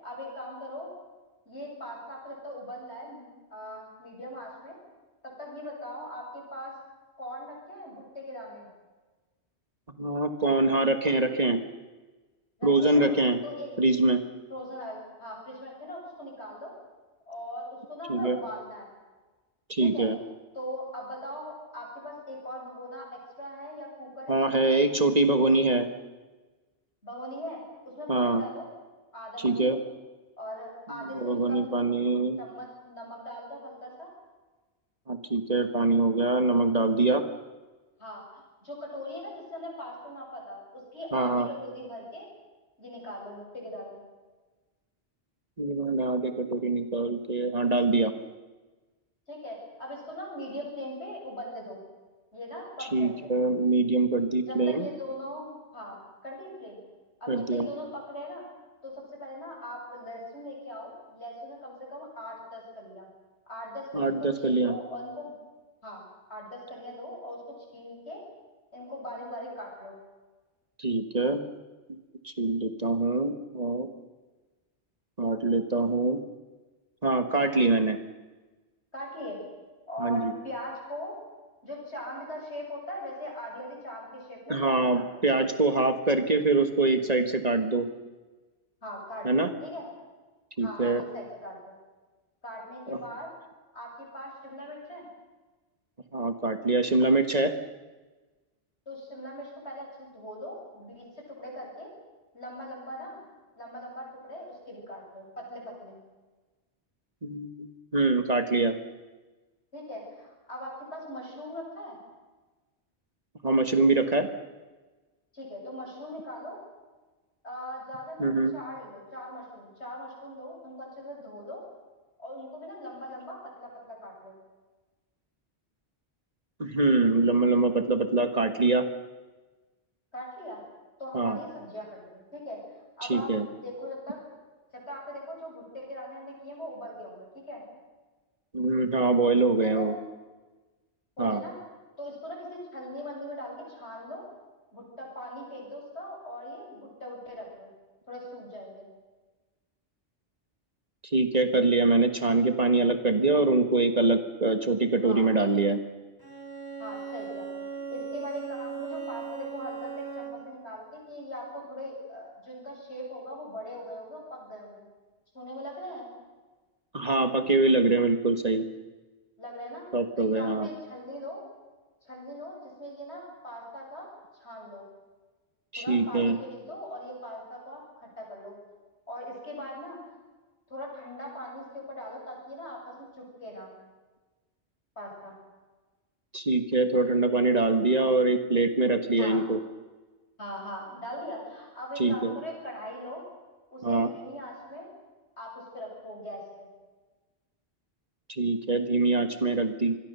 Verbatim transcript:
अब एक काम करो, ये पास्ता आपका जब तक उबल रहा है आ, मीडियम आंच में, तब तक ये बताओ आपके पास कॉर्न रखे हैं, भुट्टे के दाने हाँ कौन, हाँ रखे हैं रखे हैं। रखे हैं फ्रोजन ना? रखे हैं। तो एक फ्रीज में। फ्रोजन है, हाँ फ्रिज में रखे ना, उसको निकाल लो और उसको ना हमें ठीक है। उबालना है। ठीक ठीक है। है। तो अब बताओ आपके पास एक और भगोना एक्स्ट्रा है या कुकर है हाँ या है, क्या है? एक छोटी भगोनी है। भगोनी है, उसमें पानी हाँ। डालो, आधा ठीक है। पानी, और आधे से भी भगोनी कम पानी। चम्मच नमक डाल दो हल्का सा। हाँ ठीक है, पानी हो गया, नमक डाल दिया। हाँ, जो कटोरी है ना जिससे हमने पास्ता नापा था, उसकी हाँ आधी हाँ। कटोरी भर के ये निकाल लो भुट्टे के दाने। ये मैंने आधे कटोरी निकाल के हाँ डाल दिया। ठीक है, अब इसको ना मीडियम फ्लेम पे उबलने दो, ये ना पक ठीक जाएंगे। है, मीडियम कर दी जब तक फ्लेम। ये दोनों, हाँ कर दी फ्लेम। अब कर जब तक दिया। ये दोनों पक रहे हैं ना, तो सबसे पहले ना आप लहसुन लेके आओ। लहसुन है कम से कम आठ दस कलियां, आठ दस आठ पीस दस करके कर लो लिया। और इनको, हाँ आठ दस कलियां लो और उसको छील के इनको बारीक बारीक काट लो। ठीक है, छील लेता हूँ और काट लेता हूँ। हाँ काट ली मैंने। काट लिए? हाँ और जी। प्याज को, जो चांद का शेप होता है वैसे आधी आधी चांद के शेप में प्याज हाँ, काट लो। प्याज को हाफ करके फिर उसको एक साइड से काट दो। हाँ काट है दो, ना? ठीक है। हाँ ठीक हाँ, है। एक साइड से काट दो। काटने के बाद आपके पास शिमला मिर्च है? हाँ काट लिया, शिमला मिर्च है। तो शिमला मिर्च को पहले अच्छे से धो लो, बीच से टुकड़े करके, लंबा लंबा ना, लंबा लंबा टुकड़े उसके भी काट लो, पतले पतले। हम्म, काट लिया। ठीक है। अब आपके पास मशरूम रखा है? हाँ मशरूम भी रखा है। ठीक है, तो मशरूम निकालो। आ, ज्यादा नहीं, हम्म। चार ले लो, चार मशरूम, चार मशरूम लो, उनको अच्छे से धो लो और उनको भी ना लंबा लंबा पतला पतला काट लो। हम्म, लम्बा लम्बा पतला पतला काट लिया। काट लिया? तो हाँ। हमारी ये सब्जियां कट गई, ठीक है। अब ठीक आप है। देखो, जब तक जब तक आपने देखो जो भुट्टे के दाने हमने किए हैं वो उबल गए होंगे, ठीक है। हम्म, हाँ बॉयल हो गए हो हैं गए वो। ना? हो गए हाँ। ना? तो इसको ना किसी छलनी वलनी में डाल के छान लो, भुट्टा पानी फेंक दो उसका, और ये भुट्टे भुट्टे रख दो, थोड़े सूख जाएंगे। ठीक है, कर लिया मैंने, छान के पानी अलग कर दिया और उनको एक अलग अ, छोटी कटोरी हाँ में डाल एक, लिया है। हाँ सही किया आपने। इसके बाद एक काम करो, जो पास्ता देखो हल्का सा एक चम्मच से निकाल के कि ये आपको थोड़े अ, जो इनका शेप होगा वो बड़े हो गए होंगे और पक गए होंगे, छूने में लग रहे हैं। हाँ पके हुए लग रहे हैं, बिल्कुल सही। लग रहे हैं ना? सॉफ्ट तो हो एक गए काम करो, हाँ। एक छलनी लो, छलनी लो जिसमें ये ना पास्ता का छान लो, थोड़ा ठीक है। पानी फेंक दो और ये पास्ता को आप खट्टा कर लो। और इसके बाद ना थोड़ा ठंडा पानी इसके ऊपर डालो ताकि ये ना आपस में चिपके ना पास्ता। ठीक है, थोड़ा ठंडा पानी डाल दिया और एक प्लेट में रख लिया हाँ इनको। हाँ हाँ डाल दिया। अब एक ठीक काम है। करो, एक कढ़ाई लो, उसे हाँ। धीमी आंच में आप उस पे रखो गैस पे। ठीक है, धीमी आंच में रख दी।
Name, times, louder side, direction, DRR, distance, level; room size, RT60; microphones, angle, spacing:
voice 1, 0.0-0.9 1.5-4.8 5.2-6.7 7.2-8.7 12.6-13.1 13.4-13.8 14.5-16.7 17.3-18.9 19.8-20.1 20.5-24.4 24.6-24.8 27.0-28.7 29.1-29.8 30.4-31.9 32.4-34.1 38.0-38.2 38.6-42.3 42.8-44.0 49.3-51.8 52.3-53.3 54.5-56.8 57.2-58.4 58.8-63.1 63.5-65.3 65.8-68.2 68.7-70.0 77.4-77.6 78.9-79.4 79.9-81.1 81.6-85.7 88.8-89.9 90.6-91.6 92.4-93.3 93.7-95.1 98.9-101.1 101.4-101.9 102.3-103.2 103.6-106.0 109.7-112.0 115.3-116.6 117.4-121.6 122.2-124.3 130.1-130.6 131.0-133.3 133.6-134.2 134.7-137.6 139.6-139.9 141.2-141.6 142.0-144.2 144.7-147.7 148.1-148.9 155.0-155.3 156.8-164.9 165.3-166.1 169.4-169.9 170.2-171.4 172.0-174.1 174.3-174.8 175.8-178.6 179.1-180.0 180.7-183.7 185.0-185.3 189.2-189.4 190.4-193.2 193.7-194.9 195.4-196.7, equal, 75° left, -1 dB, 8.0 m, -40 dB
voice 2, 10.0-11.6 12.6-13.4 13.8-14.2 18.1-18.4 19.7-20.2 24.3-25.9 28.1-28.4 29.4-29.8 31.0-32.4 35.1-37.2 41.1-41.5 45.6-48.1 52.8-54.9 57.3-57.7 63.9-64.7 70.8-71.4 71.9-72.0 72.2-73.9 75.2-76.2 77.0-78.0 80.0-80.3 84.5-87.9 89.2-89.5 90.6-91.0 92.9-93.0 96.1-97.5 107.2-108.8 113.4-114.3 118.2-118.5 126.6-128.8 131.1-131.4 133.1-133.5 138.5-139.9 141.2-141.4 151.1-155.8 166.9-168.7 169.9-170.7 175.7-176.4 186.3-189.6 192.0-192.3 193.8-194.1 198.3-200.0, right 3 dB, 35° right, 8 dB, 1.6 m, -24 dB
Bowed string instrument, 156.2-160.6, right 6 dB, 20° right, 4.9 m, -38 dB
26.5 x 21.5 x 6.8 m, 1.2 s
omnidirectional pair, 1.1 m